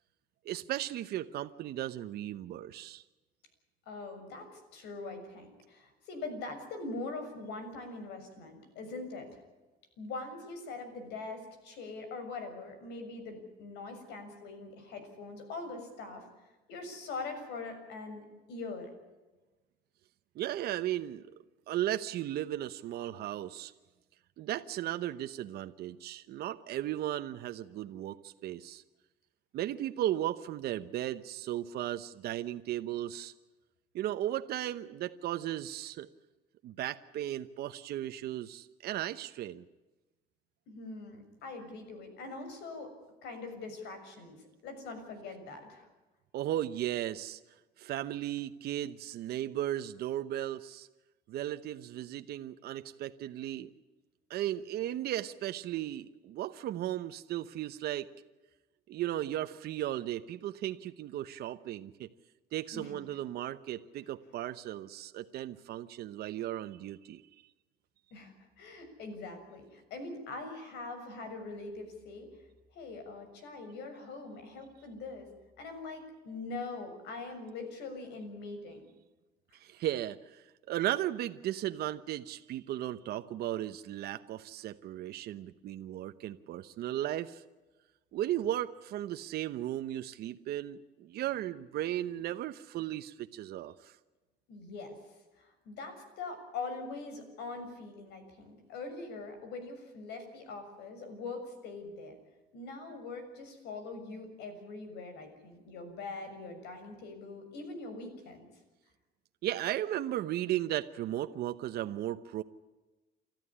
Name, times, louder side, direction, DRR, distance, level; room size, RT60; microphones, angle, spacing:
voice 1, 0.4-3.0 20.4-21.3 21.7-23.7 24.4-28.8 29.5-33.3 33.9-36.1 36.6-39.6 46.3-47.4 47.8-50.9 51.3-53.7 54.3-58.1 58.9-62.1 62.5-67.2 79.5-87.4 88.1-94.0 109.4-112.4, right 13 dB, 70° right, 9 dB, 1.0 m, -36 dB
voice 2, 3.9-9.4 10.0-16.2 16.7-18.9 40.7-42.9 43.2-45.9 62.7-63.2 68.1-72.3 72.7-75.3 75.6-78.8 79.5-79.6 88.3-88.4 94.5-95.0 95.4-102.1 102.5-108.5, left 3 dB, 85° left, 7 dB, 6.7 m, -43 dB
29.5 x 13.5 x 10.0 m, 1.2 s
cardioid pair, 110°, 17 cm